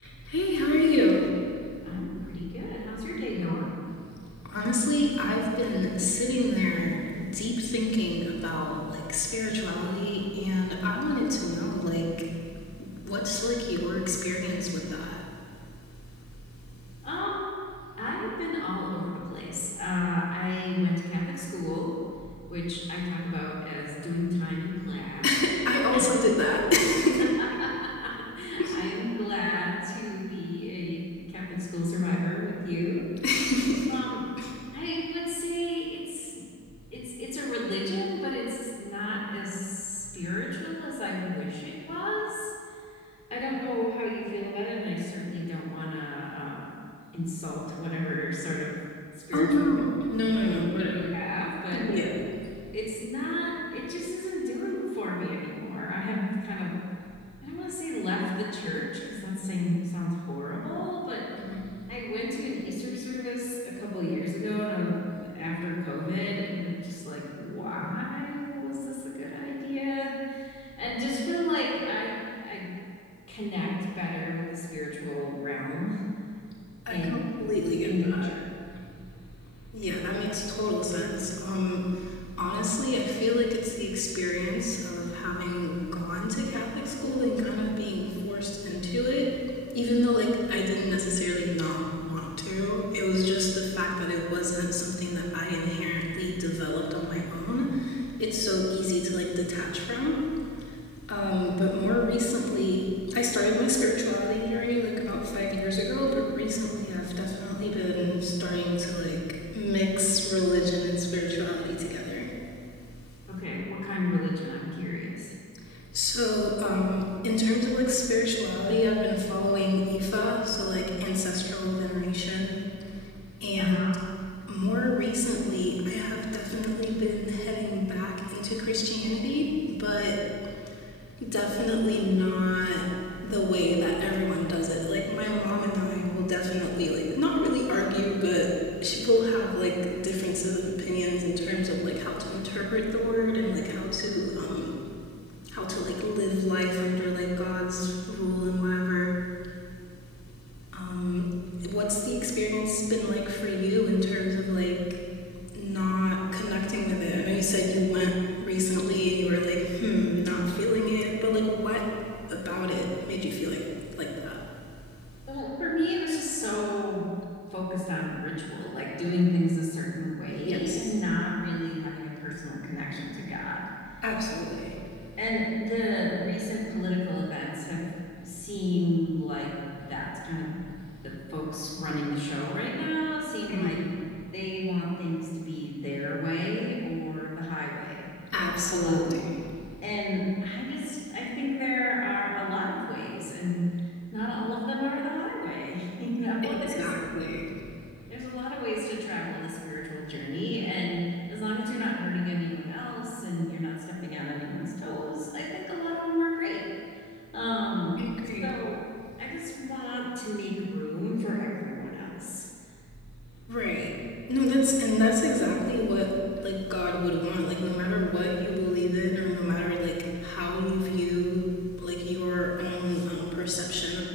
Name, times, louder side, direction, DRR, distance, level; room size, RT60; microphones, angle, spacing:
voice 1, 0.0-1.7 4.4-17.1 25.2-27.3 28.6-28.8 33.2-34.0 34.4-34.5 49.3-51.1 51.7-52.2 61.4-61.8 76.9-78.3 78.8-78.9 79.5-113.2 115.6-123.8 124.5-164.5 164.9-165.3 170.4-170.8 174.0-175.1 183.5-184.0 188.3-189.4 189.7-189.8 196.5-198.1 208.0-208.5 213.5-214.0 214.3-224.0, left 1 dB, 85° left, -2 dB, 3.2 m, -28 dB
voice 2, 1.8-3.8 17.0-17.5 18.0-22.0 22.5-25.3 25.9-26.2 27.4-33.1 33.9-34.2 34.7-36.4 36.9-42.5 43.3-46.7 47.1-48.8 49.3-49.6 50.4-51.8 52.7-56.8 57.4-61.3 61.9-72.7 73.3-76.0 76.9-77.3 77.8-78.5 113.3-115.3 123.6-123.9 165.3-167.1 167.5-174.0 175.2-180.6 181.0-183.8 184.3-188.1 188.6-189.2 189.8-196.9 198.1-206.7 207.3-208.0 208.4-208.8 209.2-212.5, left 1 dB, 30° left, -3 dB, 4.2 m, -32 dB
15.0 x 11.5 x 8.5 m, 2.2 s
head